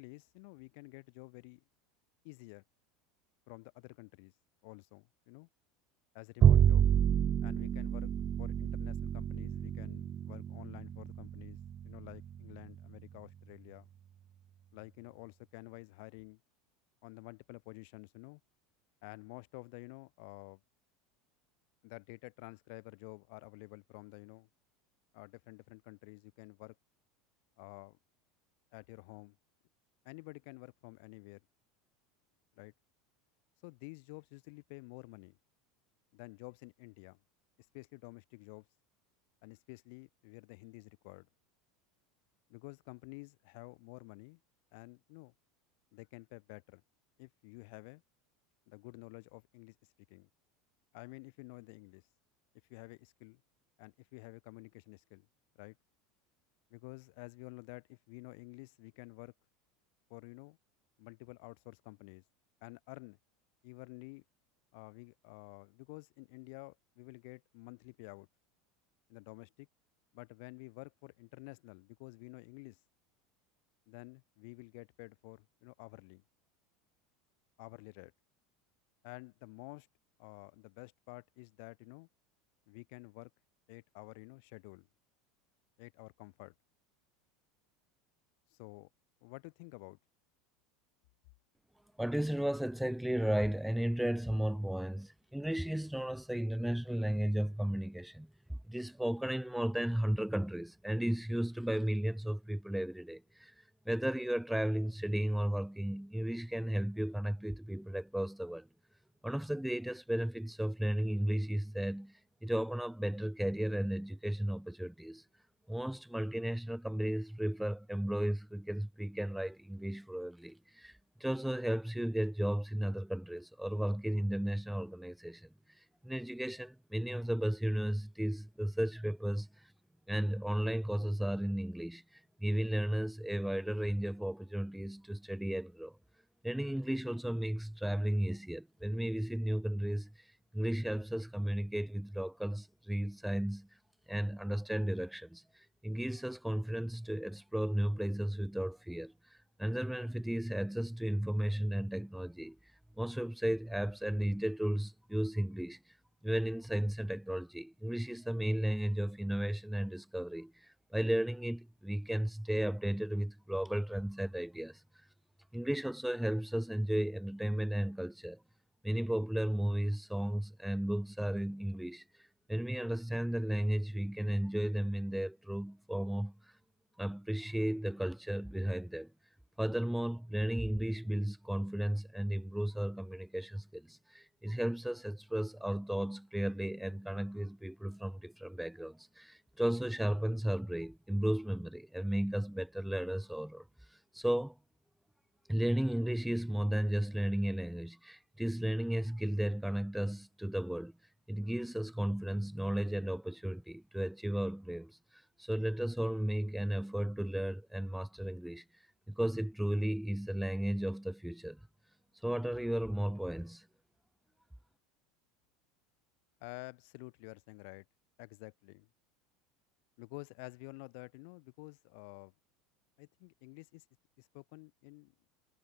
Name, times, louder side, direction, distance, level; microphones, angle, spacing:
voice 1, 0.0-1.6 2.2-2.6 3.5-4.3 4.6-5.5 6.1-6.8 7.4-8.1 8.4-11.6 11.8-13.9 14.7-16.4 17.0-18.4 19.0-20.6 21.8-24.5 25.1-26.8 27.6-28.0 28.7-29.4 30.0-31.4 32.6-32.7 33.6-35.4 36.1-37.2 37.7-38.7 39.4-41.3 42.5-44.4 44.7-45.3 45.9-46.8 47.2-48.0 48.7-49.8 50.1-50.3 50.9-52.0 52.7-53.4 53.8-55.3 55.6-55.8 56.7-59.3 60.1-60.6 61.0-62.2 62.6-63.2 63.6-64.2 64.7-68.3 69.1-69.7 70.1-72.8 73.9-76.2 77.6-78.1 79.0-79.9 80.2-82.1 82.7-83.3 83.7-84.9 85.8-86.5 88.5-88.9 89.2-90.0 216.4-217.9 218.2-218.9 220.0-222.3 223.0-223.8 224.2-225.1, left 32 dB, 70° left, 3.5 m, -50 dB
Bowed string instrument, 6.4-12.9, right 9 dB, 35° right, 0.4 m, -30 dB
voice 2, 92.0-103.5 103.8-108.7 109.2-112.1 112.4-115.2 115.7-125.5 126.0-129.7 130.1-135.9 136.4-140.3 140.5-143.7 144.1-152.6 153.0-155.8 156.2-164.8 165.5-168.4 168.8-172.0 172.5-176.3 177.0-179.1 179.6-193.6 194.1-194.6 195.5-200.9 201.3-208.6 209.1-211.6 212.2-213.6, right 1 dB, 5° right, 1.7 m, -34 dB
supercardioid pair, 105°, 0 cm